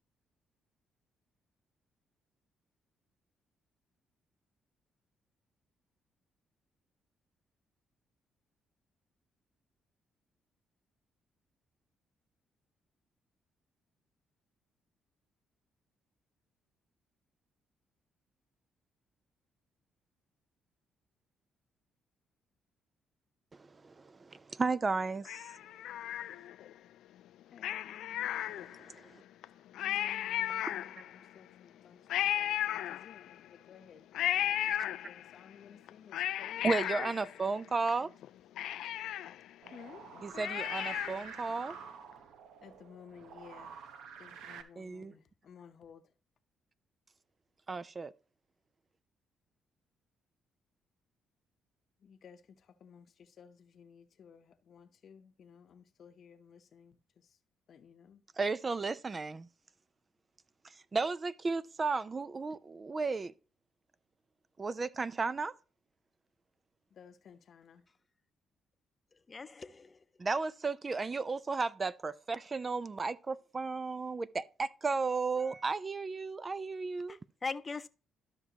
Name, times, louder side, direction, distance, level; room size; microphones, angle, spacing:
voice 1, 23.5-25.4 28.3-29.2 34.7-34.8 36.6-38.1 40.2-41.8 44.8-45.1 47.7-48.1 58.4-59.5 60.6-63.3 64.6-65.5 70.2-77.2, right 4 dB, 30° right, 0.5 m, -34 dB
Cat, 25.3-26.7 27.6-29.0 29.4-29.5 29.7-31.3 32.1-33.5 34.1-35.4 35.9-37.9 38.2-38.3 38.6-41.4 41.7-41.8, left 12 dB, 85° left, 0.3 m, -35 dB
voice 2, 27.5-28.5 29.7-34.1 34.4-37.4 39.7-40.0 42.6-43.9 44.2-46.1 52.0-57.4 57.7-58.2 66.9-67.9, left 7 dB, 60° left, 0.9 m, -56 dB
sound 1, 39.6-44.6, right 7 dB, 85° right, 0.9 m, -48 dB
voice 3, 69.3-70.0 77.1-77.9, left 4 dB, 30° left, 0.7 m, -40 dB
13.0 x 6.0 x 2.9 m
cardioid pair, 90°, 0 cm